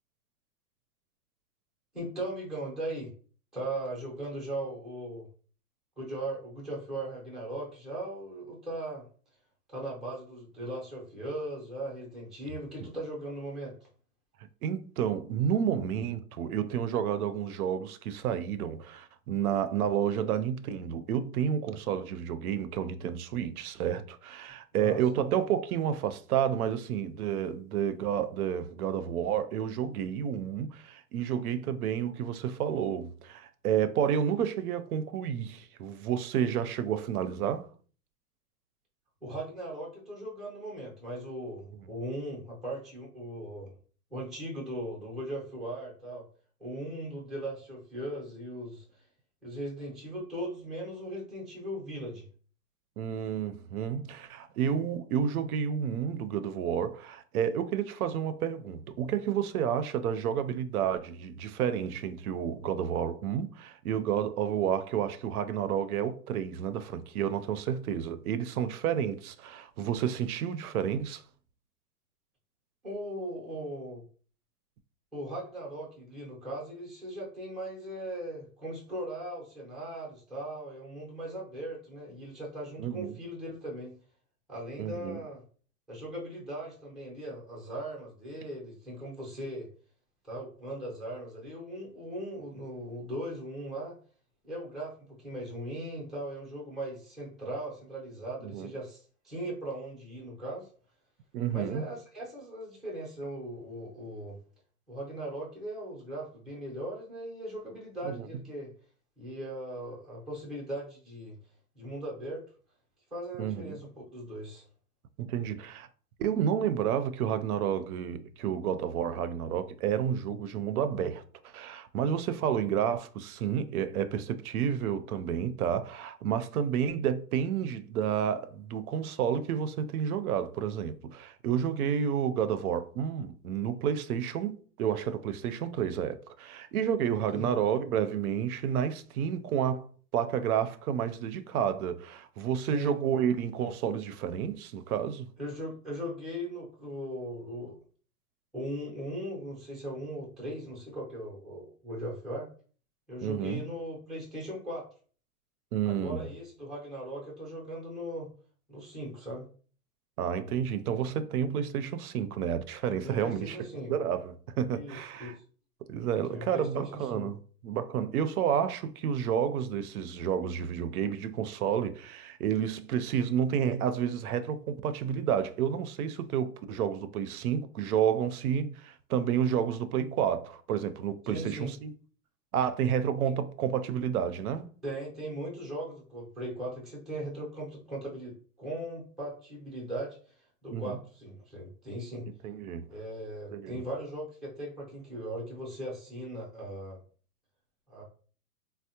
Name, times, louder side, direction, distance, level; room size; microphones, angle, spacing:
voice 1, 1.9-3.1 3.5-5.3 6.0-9.0 9.7-13.9 24.8-25.2 39.2-43.7 44.1-46.3 46.6-49.0 49.4-52.3 72.8-74.0 75.1-83.9 84.5-85.4 85.9-89.7 90.2-94.0 94.4-100.7 101.5-104.4 104.9-108.7 109.2-111.4 111.7-112.4 113.1-114.6 137.3-137.5 142.6-143.0 145.4-147.8 148.5-152.5 153.1-154.8 155.8-158.3 158.7-159.5 162.8-163.9 164.7-165.4 166.3-167.3 181.3-181.7 183.2-183.3 184.8-192.3 192.9-197.0 197.9-198.0, right 1 dB, ahead, 0.5 m, -39 dB
voice 2, 14.6-37.7 53.0-71.2 82.8-83.2 84.8-85.2 98.5-98.7 101.3-101.9 108.0-108.1 113.4-113.8 115.2-115.9 116.2-139.9 140.1-145.3 153.2-153.6 155.7-156.3 160.2-163.6 163.9-165.3 165.9-167.4 167.6-181.9 182.5-184.7 190.7-191.0 192.4-192.9 193.5-193.8, right 8 dB, 80° right, 0.5 m, -30 dB
3.4 x 2.1 x 2.8 m
hypercardioid pair, 140°, 43 cm